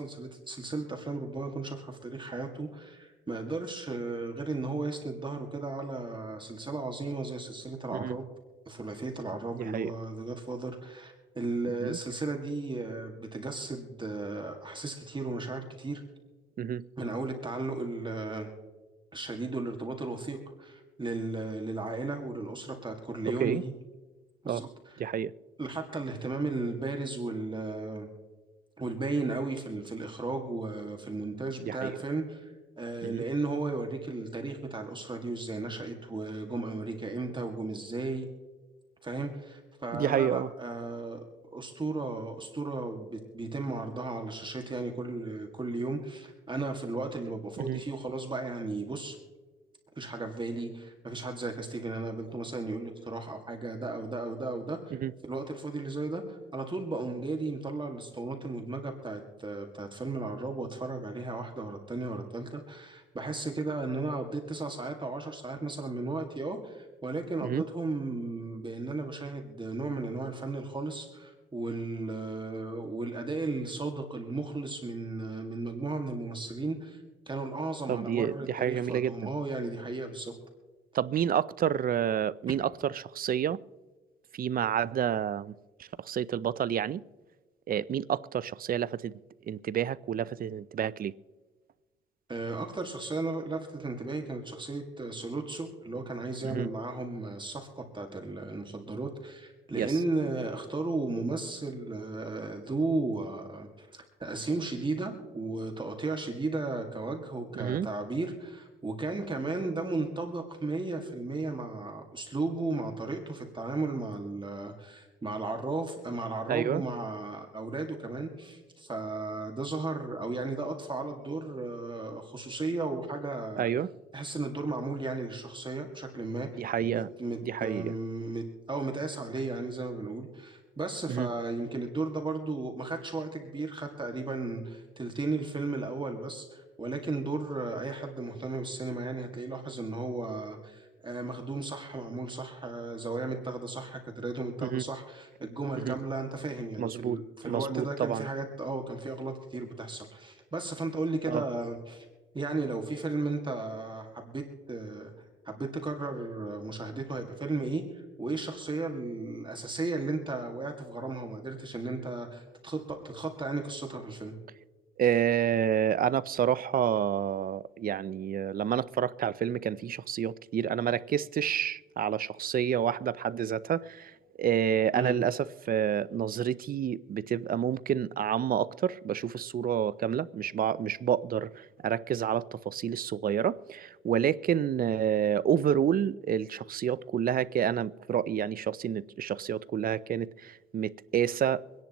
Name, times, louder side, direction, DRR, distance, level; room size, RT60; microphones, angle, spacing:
voice 1, 0.0-8.3 8.7-16.0 17.0-18.5 19.1-23.7 24.4-25.0 25.6-28.1 28.8-38.3 39.0-41.2 41.5-49.2 50.0-80.3 92.3-123.7 124.1-152.1 152.3-164.3 174.9-175.2, right 3 dB, 25° right, 4 dB, 2.1 m, -35 dB
voice 2, 9.5-9.9 11.8-12.0 16.6-16.8 23.3-23.6 24.5-24.6 25.0-25.3 31.6-32.0 33.0-33.2 39.9-40.5 47.6-47.8 54.9-55.1 67.4-67.6 77.9-79.1 80.9-83.6 84.3-85.5 85.8-87.0 87.7-89.1 89.5-91.1 96.4-96.7 99.7-100.0 107.6-107.9 116.5-116.8 123.6-123.9 126.6-127.1 127.4-127.9 131.1-131.3 144.6-144.8 145.8-145.9 146.8-148.3 151.2-151.4 165.0-191.6, right 9 dB, 50° right, 20 dB, 0.5 m, -29 dB
25.5 x 10.5 x 3.0 m, 1.3 s
supercardioid pair, 70°, 19 cm